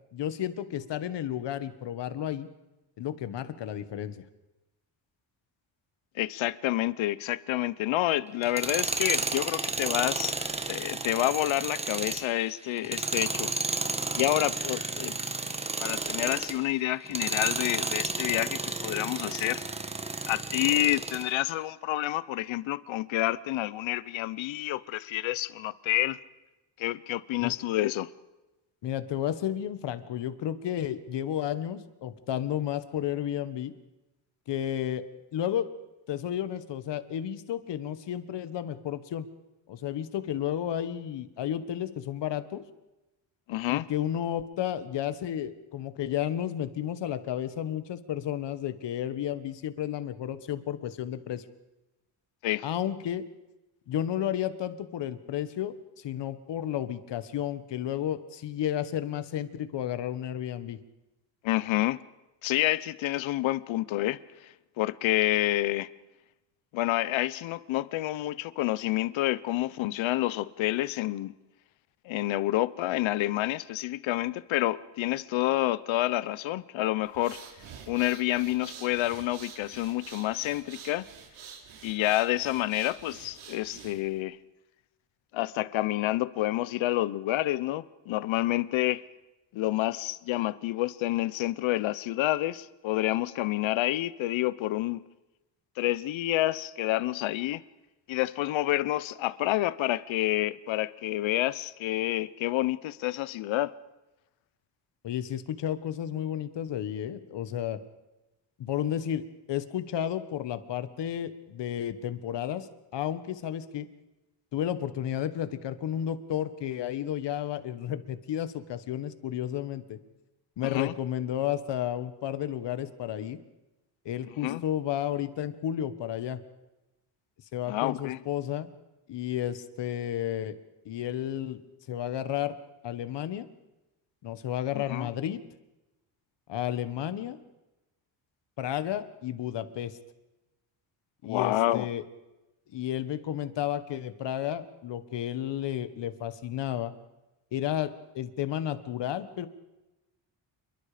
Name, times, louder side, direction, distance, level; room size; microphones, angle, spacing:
voice 1, 0.1-2.5 3.0-4.2 27.4-27.5 28.8-33.7 34.5-35.0 35.3-35.7 36.1-39.3 39.7-42.6 43.7-51.4 52.6-53.2 53.9-60.8 105.0-107.8 108.6-112.7 112.9-113.9 114.5-120.0 120.6-123.4 124.0-126.4 127.5-128.7 129.1-130.6 130.8-131.6 131.9-132.6 132.8-133.5 134.2-135.4 136.5-137.4 138.6-140.0 141.2-142.0 142.7-146.9 147.5-149.5, left 10 dB, 65° left, 1.6 m, -32 dB
voice 2, 6.2-10.3 10.7-13.5 14.1-15.1 15.8-19.6 20.3-26.2 26.8-28.1 43.5-43.9 52.4-52.7 61.4-62.0 62.4-65.9 66.7-71.3 72.0-77.4 77.9-81.1 81.8-84.4 85.3-89.0 89.5-95.0 95.8-97.6 98.1-103.7 120.6-120.9 124.4-124.6 127.7-128.2 134.7-135.1 141.2-141.9, left 16 dB, 85° left, 0.9 m, -28 dB
Tools, 8.4-16.6 17.1-21.3, right 3 dB, 15° right, 1.3 m, -32 dB
sound 1, 77.0-84.2, right 7 dB, 80° right, 3.9 m, -48 dB
27.5 x 23.0 x 5.1 m
cardioid pair, 145°, 46 cm